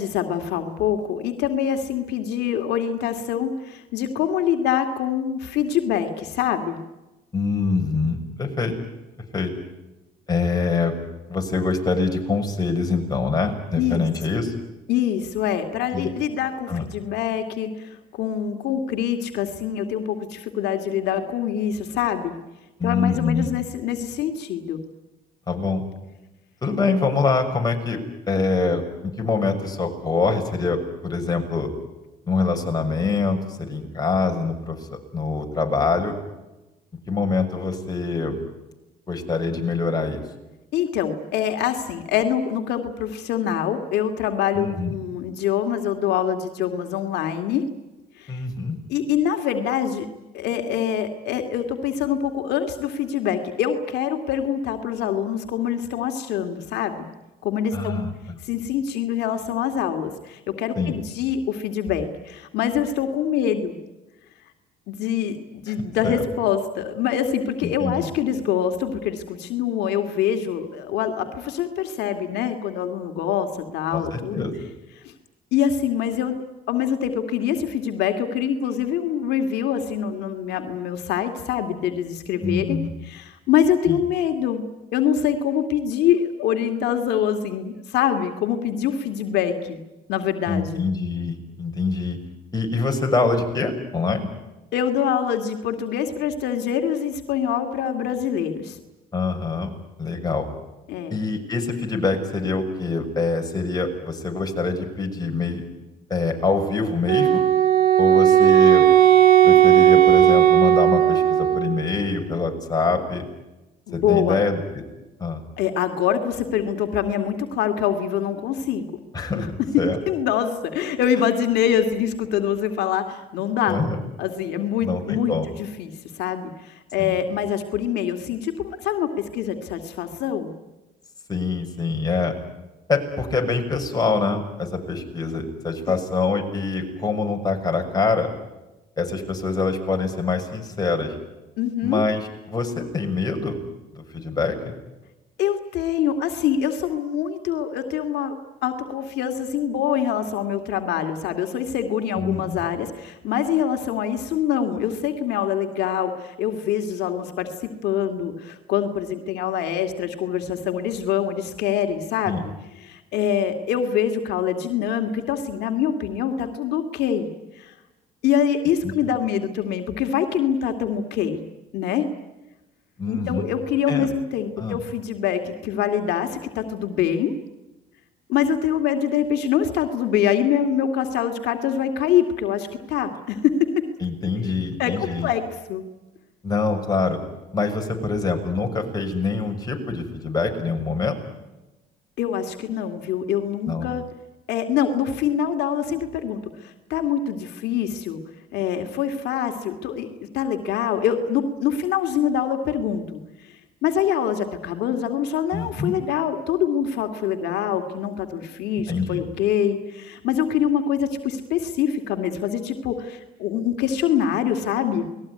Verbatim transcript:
desabafar um pouco e também, assim, pedir orientação de como lidar com feedback, sabe? Uhum. Perfeito, perfeito. Eh, você gostaria de conselhos então, né, referente a Isso, isso? isso, é, para E lidar com hã. feedback, com com crítica, assim, eu tenho um pouco de dificuldade de lidar com isso, sabe? Então é mais ou menos Uhum. nesse nesse sentido. Tá bom. Tudo bem, vamos lá. Como é que, eh, em que momento isso ocorre? Seria, por exemplo, num relacionamento? Seria em casa, no profissio no trabalho? Em que momento você gostaria de melhorar isso? Então, é assim, é no no campo profissional, eu trabalho Uhum. com idiomas, eu dou aula de idiomas online, Uhum. e e na verdade, é eh eh, eu estou pensando um pouco antes do feedback, eu quero perguntar para os alunos como eles estão achando, sabe? Como eles estão Ah, tá. se sentindo em relação às aulas. Eu quero Sim. pedir o feedback, mas eu estou com medo. De de da Certo. resposta, mas assim, porque eu acho Entendi. que eles gostam, porque eles continuam, eu vejo, o a a professora percebe, né, quando o aluno gosta da Com aula, tudo. certeza. E assim, mas eu, ao mesmo tempo, eu queria esse feedback, eu queria inclusive um review, assim, no no minha no meu site, sabe, deles escreverem, Uhum. mas eu tenho Sim. medo, eu não sei como pedir orientação, assim, sabe, como pedir o feedback, na verdade. Entendi, entendi. E e você dá aula de quê? Online? Eu dou aula de português para estrangeiros e espanhol para brasileiros. Aham, legal. É. E esse feedback seria o quê? Eh, seria você gostaria de pedir meio, eh, ao vivo mesmo? Ou você preferiria, por exemplo, mandar uma pesquisa por e-mail, pelo WhatsApp? Você tem Boa. ideia do que hã. É, agora que você perguntou, para mim é muito claro que ao vivo eu não consigo. Certo. Nossa, eu imaginei, assim, escutando você falar, não dá, Aham. assim, é Não muito, tem muito como. difícil, sabe? Sim. Eh, mas acho por e-mail, assim, tipo, sabe uma pesquisa de satisfação? Sim, sim, é. É porque é bem pessoal, né, essa pesquisa de satisfação e como não tá cara a cara, essas pessoas elas podem ser mais sinceras. Uhum. Mas você tem medo do feedback? Eu tenho, assim, eu sou muito eu tenho uma autoconfiança, assim, boa em relação ao meu trabalho, sabe, eu sou insegura em algumas Uhum. áreas, mas em relação a isso não, eu sei que minha aula é legal, eu vejo os alunos participando, quando, por exemplo, tem aula extra de conversação, eles vão, eles querem, sabe. Sim. Eh, eu vejo que a aula é dinâmica, então assim, na minha opinião, tá tudo ok. E aí, isso que me dá Entendi. medo também, porque vai que não tá tão ok, né. Então eu Uhum. queria ao mesmo É. tempo ter o Hã. feedback que validasse que tá tudo bem, mas eu tenho medo de de repente não estar tudo bem, aí meu meu castelo de cartas vai cair, porque eu acho que tá. Entendi, É entendi. complexo. Não, claro. Mas você, por exemplo, nunca fez nenhum tipo de feedback em nenhum momento? Eu acho que não, viu. Eu Não, nunca né. eh, não, no final da aula eu sempre pergunto: "Tá muito difícil? Eh, foi fácil? To e tá legal?" Eu no no finalzinho da aula eu pergunto. Mas aí a aula já tá acabando, os alunos falam: "Não, foi Uhum. legal." Todo mundo fala que foi legal, que não tá tão difícil, que foi Entendi. ok. Mas eu queria uma coisa, tipo, específica mesmo, fazer tipo um um questionário, sabe?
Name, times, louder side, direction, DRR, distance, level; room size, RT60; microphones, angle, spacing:
voice 1, 0.0-6.8 13.8-14.0 14.9-22.4 22.8-24.8 40.7-47.6 48.2-48.4 48.9-50.1 50.3-57.1 57.4-58.0 58.4-63.8 64.9-74.4 75.0-75.1 75.5-76.4 76.7-84.6 84.9-89.8 90.1-90.8 94.7-98.8 100.9-101.1 113.9-114.4 115.6-118.9 119.4-119.5 120.1-123.8 124.2-130.5 135.9-136.0 141.6-142.0 145.4-148.4 148.6-162.4 162.8-167.3 167.6-167.7 168.2-171.4 171.7-172.1 173.1-177.3 178.3-183.4 184.8-185.4 185.7-185.8 192.2-194.0 194.5-198.2 198.5-200.1 200.3-203.5 203.8-215.0, left 9 dB, 80° left, 6 dB, 2.3 m, -24 dB
voice 2, 7.3-8.7 9.3-9.5 10.3-10.9 11.3-14.5 15.9-16.1 16.7-16.8 22.8-23.5 25.5-25.8 26.6-28.0 28.3-31.7 32.3-36.1 37.1-38.4 39.1-40.2 44.5-45.0 48.3-48.8 57.7-58.4 60.8-60.9 65.7-65.8 66.0-66.2 67.6-68.1 73.9-74.5 82.4-82.9 83.9-84.0 90.5-92.2 92.5-94.3 99.1-99.7 100.0-100.5 101.1-105.6 106.1-107.4 108.0-108.9 109.4-113.2 113.9-114.6 115.2-115.4 119.1-119.5 119.8-120.0 123.7-124.0 124.8-125.5 127.0-127.2 131.3-132.3 132.9-138.3 139.0-141.1 141.8-143.6 143.9-144.7 152.2-152.7 162.2-162.4 168.8-168.9 173.0-173.5 173.9-174.1 174.6-174.8 184.0-185.3 186.4-187.2 187.5-191.2 193.7-193.9 205.5-206.0 208.9-209.3, left 4 dB, 20° left, 3 dB, 6.4 m, -24 dB
Wind instrument woodwind instrument, 107.1-111.9, right 11 dB, 60° right, 2.7 m, -15 dB
29.0 x 20.5 x 9.6 m, 1.0 s
cardioid pair, 110°, 17 cm